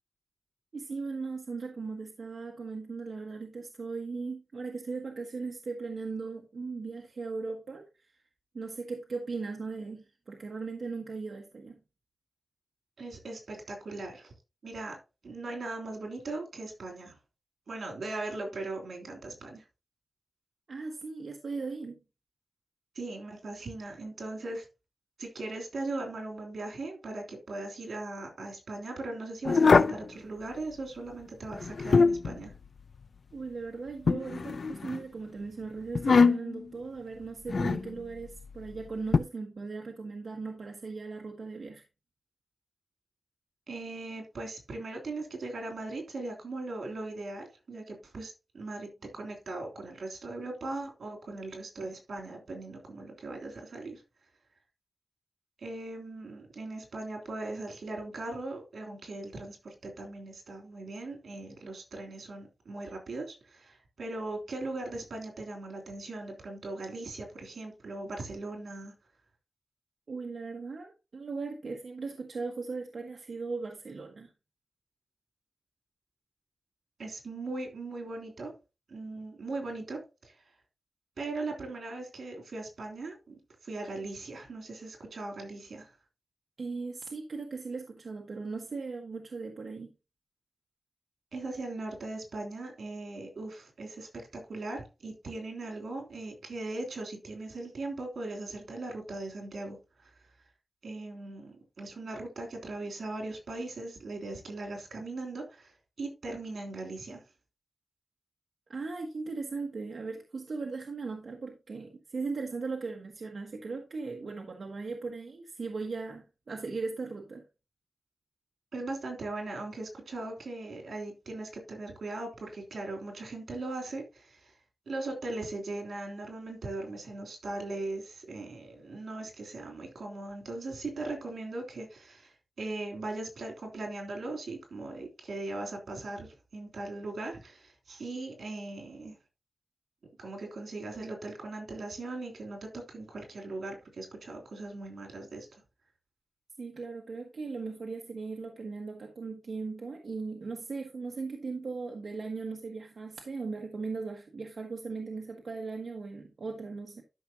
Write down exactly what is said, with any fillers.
Y sí, bueno, Sandra, como te estaba comentando, la verdad, ahorita estoy, ahora que estoy de vacaciones, estoy planeando un viaje a Europa. No sé qué, qué opinas, ¿no? De, porque realmente nunca he ido hasta allá. Es espectacular. Mira, no hay nada más bonito que España. Bueno, debe haberlo, pero me encanta España. Ah, sí, ya has podido ir. Sí, me fascina. Entonces, si quieres, te ayudo a armar un buen viaje para que puedas ir a, a España, pero no sé si vas a visitar otros lugares o solamente te vas a quedar en España. Uy, la verdad, yo ahorita justamente como te mencioné, recién estoy planeando todo. A ver, no sé de qué lugares por allá conoces que me podrías recomendar, ¿no? Para hacer ya la ruta de viaje. Eh, pues primero tienes que llegar a Madrid, sería como lo, lo ideal, ya que pues Madrid te conecta o con el resto de Europa o con el resto de España, dependiendo como lo que vayas a salir. Em, en España puedes alquilar un carro, eh, aunque el transporte también está muy bien, eh, los trenes son muy rápidos. Pero, ¿qué lugar de España te llama la atención? De pronto Galicia, por ejemplo, Barcelona. Uy, la verdad, un lugar que siempre he escuchado justo de España ha sido Barcelona. Es muy, muy bonito, mm, muy bonito. Pero la primera vez que fui a España, fui a Galicia. No sé si has escuchado Galicia. Eh, sí, creo que sí lo he escuchado, pero no sé mucho de por ahí. Es hacia el norte de España, eh, uf, es espectacular y tienen algo eh, que de hecho si tienes el tiempo podrías hacerte la ruta de Santiago. Em, es una ruta que atraviesa varios países, la idea es que la hagas caminando y termina en Galicia. Ay, qué interesante. A ver, justo, a ver, déjame anotar porque sí es interesante lo que me mencionas y creo que, bueno, cuando vaya por ahí, sí voy a, a seguir esta ruta. Es bastante buena, aunque he escuchado que ahí tienes que tener cuidado porque claro, mucha gente lo hace. Los hoteles se llenan, normalmente duermes en hostales, eh, no es que sea muy cómodo, entonces sí te recomiendo que eh, vayas pla- co- planeándolo, sí, como de qué día vas a pasar en tal lugar y eh, como que consigas el hotel con antelación y que no te toque en cualquier lugar porque he escuchado cosas muy malas de esto. Sí, claro, creo que lo mejor ya sería irlo planeando acá con tiempo y no sé, no sé en qué tiempo del año, no sé, viajaste o me recomiendas baj- viajar justamente en esa época del año o en otra, no sé.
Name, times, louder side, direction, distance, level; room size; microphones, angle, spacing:
voice 1, 0.7-7.8 8.5-11.8 20.7-22.0 33.3-41.8 70.1-74.3 86.6-89.9 108.7-117.4 146.6-157.0, right 4 dB, 70° right, 1.4 m, -38 dB
voice 2, 13.0-14.3 14.6-15.0 15.2-17.2 17.7-19.6 22.9-24.6 25.2-32.5 43.7-54.0 55.6-68.9 77.0-78.5 78.9-80.4 81.2-85.9 91.3-100.1 100.8-107.2 118.7-124.5 124.9-139.2 140.2-145.5, right 2 dB, 90° right, 3.2 m, -39 dB
sound 1, 29.5-30.0 31.5-32.3 34.1-35.0 35.9-36.6 37.5-37.9 39.1-39.2, left 4 dB, 70° left, 0.5 m, -22 dB
12.5 x 6.1 x 2.9 m
wide cardioid pair, 105°, 0 cm